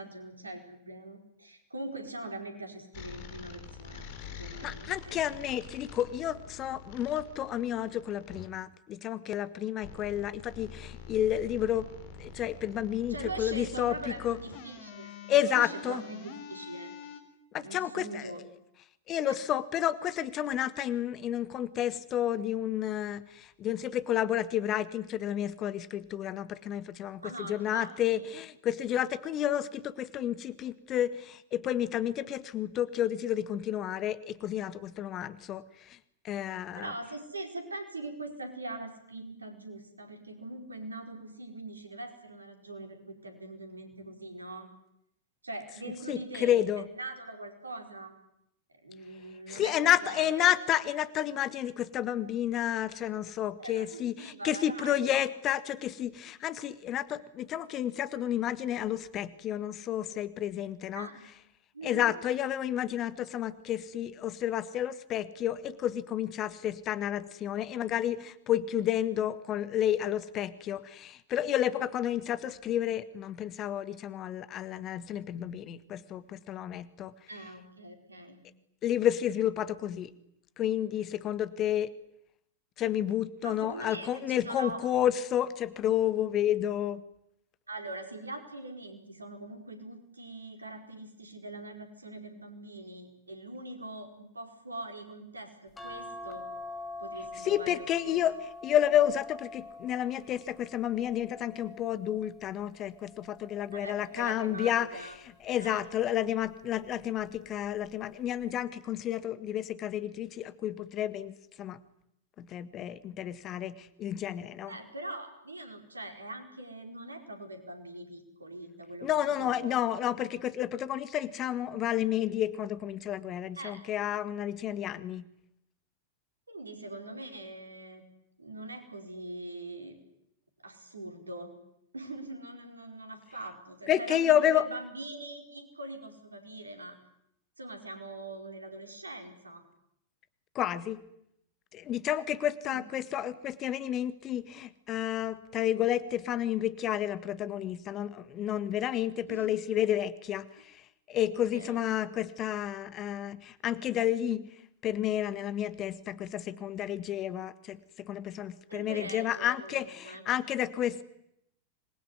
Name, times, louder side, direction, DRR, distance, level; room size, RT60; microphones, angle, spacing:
voice 1, 0.0-5.2 13.1-15.1 15.5-16.9 17.6-18.4 19.3-19.4 27.2-28.3 36.7-44.7 45.4-48.1 48.8-50.4 53.6-55.1 60.9-61.2 61.7-62.2 77.3-78.4 83.4-84.8 87.7-96.4 97.0-98.2 103.7-105.2 105.6-106.1 114.7-119.8 123.5-123.8 126.5-128.0 128.4-130.0 130.6-131.5 131.9-136.9 137.6-139.7 142.6-142.9 149.3-149.5 151.3-151.8 158.7-160.2, right 2 dB, 80° right, 5 dB, 4.7 m, -42 dB
sound 1, 2.9-8.5 9.8-17.2, left 6 dB, 50° left, 3.7 m, -46 dB
voice 2, 4.6-11.9 12.2-13.9 14.2-14.4 15.3-16.0 17.5-18.2 19.1-36.0 36.2-36.9 46.1-46.9 49.5-61.1 61.8-77.1 78.8-80.1 80.6-81.9 82.8-87.0 97.4-98.4 98.6-105.1 105.4-111.3 111.6-111.8 112.4-114.7 119.0-125.2 133.9-134.6 140.5-141.0 141.7-150.8 151.1-154.5 154.8-161.0, left 11 dB, 30° left, 14 dB, 1.6 m, -31 dB
sound 2, 95.8-102.4 103.0-104.4 105.7-106.1 106.4-106.5, left 2 dB, 10° left, 5.2 m, -45 dB
26.0 x 21.5 x 9.6 m, 0.77 s
figure-of-eight pair, 90°, 0 cm